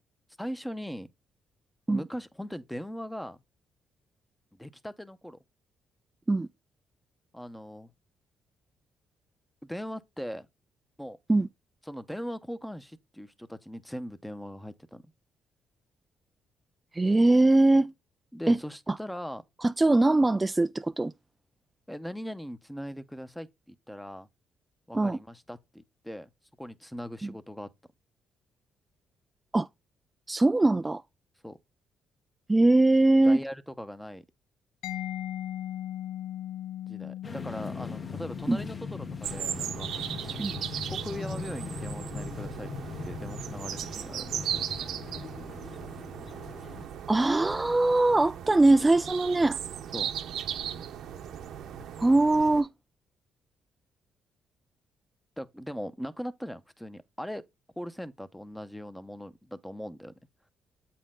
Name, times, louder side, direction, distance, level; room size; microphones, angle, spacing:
voice 1, 0.4-1.1 1.9-3.4 4.6-5.4 7.3-7.9 9.6-10.5 11.0-11.2 11.9-15.0 18.3-19.4 21.9-24.3 24.9-26.3 26.6-27.7 31.4-31.6 33.3-34.2 36.9-42.7 43.1-44.4 49.9-50.1 55.4-57.4 57.8-60.1, equal, 5° left, 0.9 m, -40 dB
voice 2, 16.9-17.9 18.5-18.6 18.9-19.0 19.6-21.1 24.9-25.2 27.2-27.3 29.5-29.7 30.3-31.0 32.5-33.5 38.5-38.7 40.4-40.5 47.1-49.6 52.0-52.7, right 2 dB, 15° right, 0.3 m, -22 dB
Mallet percussion, 34.8-42.4, left 12 dB, 85° left, 0.7 m, -40 dB
sound 1, 37.2-46.8, left 5 dB, 35° left, 1.2 m, -40 dB
sound 2, 39.2-52.6, right 9 dB, 75° right, 1.0 m, -37 dB
8.3 x 4.3 x 3.7 m
cardioid pair, 90°, 0 cm